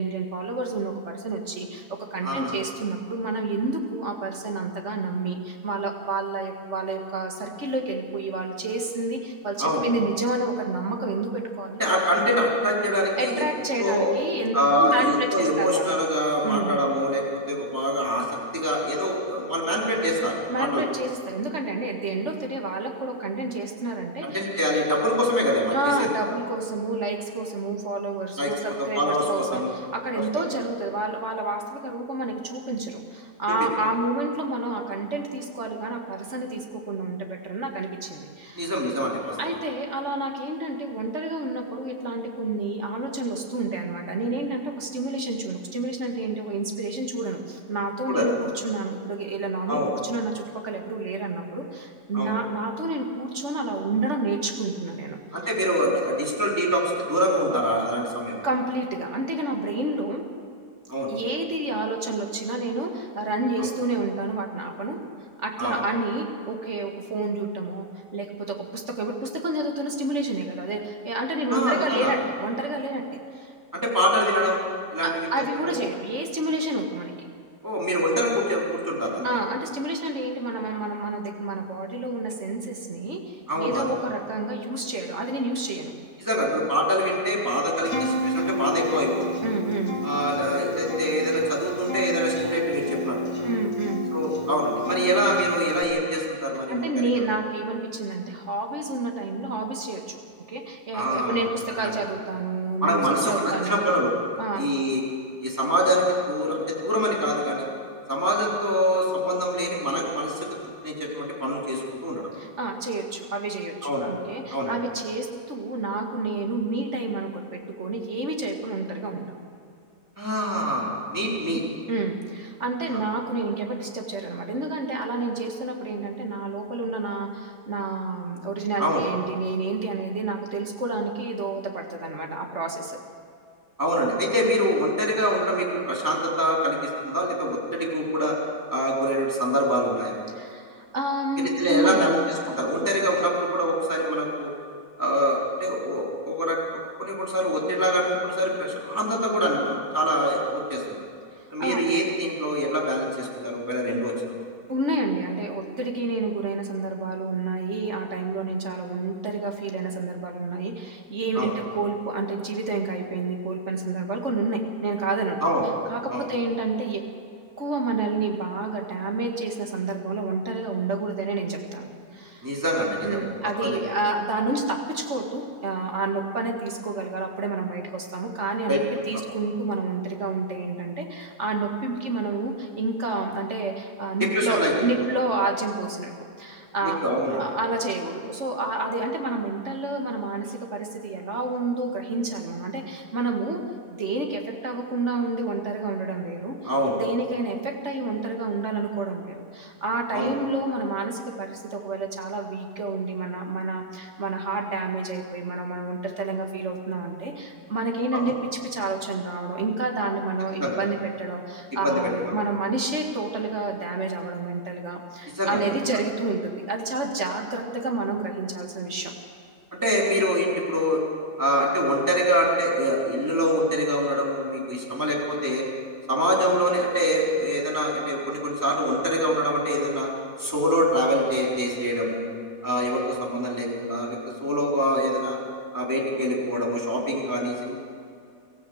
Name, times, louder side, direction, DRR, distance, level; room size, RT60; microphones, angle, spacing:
voice 1, 0.0-11.8 13.2-15.9 16.4-16.7 20.5-24.4 25.7-38.6 39.4-55.2 58.4-60.2 61.1-65.0 65.4-67.9 68.1-73.5 75.0-77.3 79.2-85.9 89.4-89.9 93.4-94.0 96.7-100.2 100.5-103.8 104.4-104.7 112.3-113.7 114.1-119.2 121.9-133.0 140.4-142.1 151.6-151.8 154.7-165.4 165.9-167.0 167.6-172.5 173.0-178.8 179.1-186.1 186.4-187.0 187.3-193.6 193.9-196.6 197.0-208.3 208.7-219.1, right 3 dB, 55° right, 2 dB, 2.3 m, -29 dB
voice 2, 2.2-2.5 9.6-9.8 11.8-13.5 13.8-14.1 14.5-18.2 18.5-20.8 24.2-26.1 28.4-28.5 28.8-29.7 30.4-30.5 33.6-33.7 38.6-39.4 48.1-48.3 49.7-49.9 52.1-52.3 55.3-58.5 60.9-61.1 63.6-63.7 65.6-65.8 71.5-72.1 73.7-74.6 74.9-75.3 77.6-79.3 83.5-83.9 86.2-89.3 90.0-93.2 94.1-97.3 100.9-101.5 101.8-101.9 102.8-104.1 104.6-105.0 105.4-107.7 108.1-110.5 110.8-112.3 113.8-114.1 114.5-114.7 120.2-121.6 122.9-123.0 128.8-129.0 133.8-138.4 138.7-140.2 141.4-142.2 142.5-144.5 145.0-151.0 151.5-154.1 161.3-161.5 165.4-165.6 166.1-166.2 172.4-173.2 173.6-173.8 178.7-178.8 184.2-184.9 186.8-187.4 196.6-197.0 200.1-200.4 208.1-208.3 210.6-210.8 211.8-212.3 215.3-215.6 219.8-221.0 221.4-225.6 226.1-230.1 230.4-232.3 232.6-235.4 235.7-237.7, equal, 15° right, -4 dB, 4.2 m, -25 dB
Acoustic guitar, 87.8-95.8, equal, 65° left, 4.4 m, -30 dB
24.0 x 14.5 x 8.0 m, 2.4 s
omnidirectional pair, 1.5 m